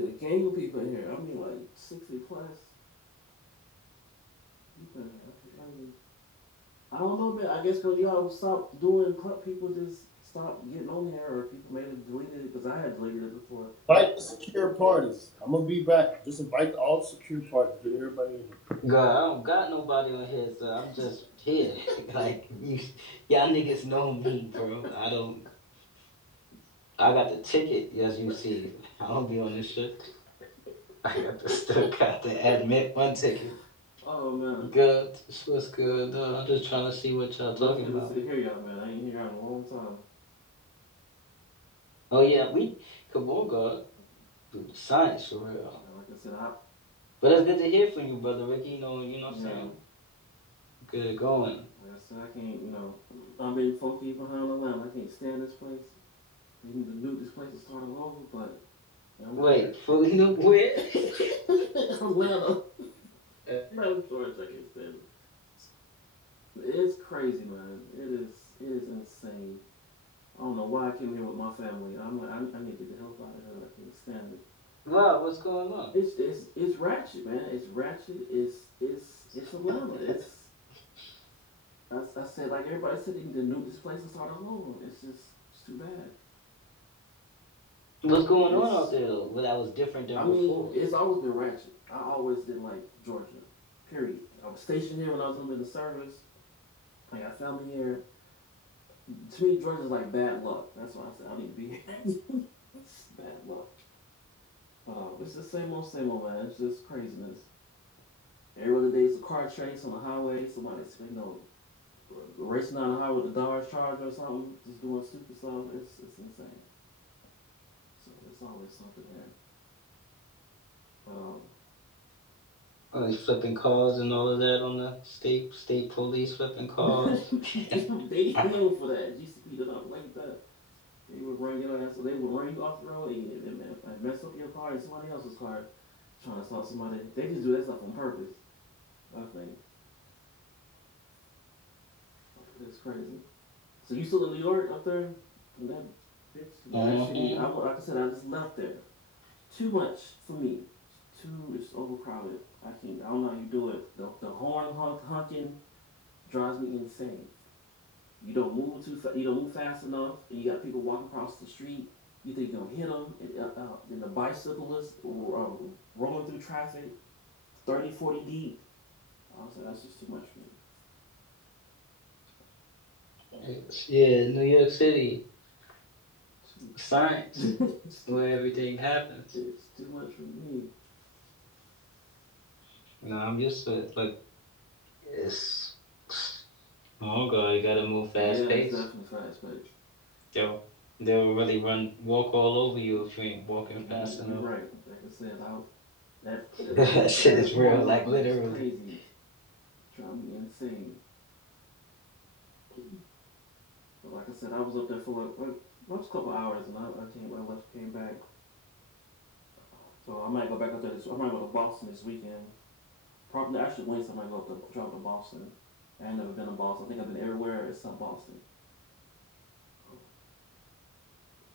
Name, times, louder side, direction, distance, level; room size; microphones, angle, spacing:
voice 1, 0.0-2.6 4.8-5.9 6.9-10.0 10.3-13.7 20.8-21.1 21.6-22.3 24.2-24.9 28.3-28.6 29.5-29.6 31.1-31.9 32.5-32.6 33.2-33.5 34.0-34.7 37.5-40.0 45.8-46.5 49.3-49.7 51.8-55.8 56.6-58.6 59.2-59.7 60.8-62.9 63.7-65.0 65.6-65.7 66.5-69.6 70.3-74.4 75.9-80.3 81.9-86.1 88.3-88.9 90.1-93.4 93.9-96.2 97.1-98.0 99.1-102.4 102.7-103.6 104.9-107.4 108.6-111.4 112.1-116.6 118.0-119.3 121.0-121.5 126.8-130.4 131.1-135.7 136.2-138.3 139.1-139.6 142.5-143.2 143.8-145.2 145.5-145.9 146.3-148.8 149.5-150.7 151.1-155.6 156.3-157.3 158.2-161.9 162.2-166.9 167.7-168.6 169.3-170.5 176.4-176.7 177.4-178.2 179.3-180.7 188.2-189.6 192.8-193.1 193.6-195.6 196.2-196.8 197.2-199.0 199.9-201.0 202.7-203.0 204.0-205.6 205.9-208.2 209.7-212.5 213.3-215.5 216.0-218.4 219.8-220.0, left 3 dB, 40° left, 1.3 m, -34 dB
voice 2, 13.9-15.1 15.4-17.0 17.3-18.4, equal, ahead, 0.9 m, -25 dB
voice 3, 18.8-21.9 22.1-25.4 27.0-29.9 31.0-33.5 34.6-38.1 42.1-43.8 44.5-45.8 47.2-49.7 50.9-51.7 59.4-60.8 61.2-61.3 63.5-63.6 74.9-75.9 80.7-81.2 88.0-90.6 122.9-127.1 128.3-128.4 146.7-147.4 173.3-175.2 176.7-177.4 178.1-179.4 183.0-184.1 185.0-185.7 186.1-186.4 187.0-188.8 190.3-190.6 191.0-194.4 196.7-198.6, equal, 65° left, 4.3 m, -26 dB
7.0 x 4.7 x 4.7 m
head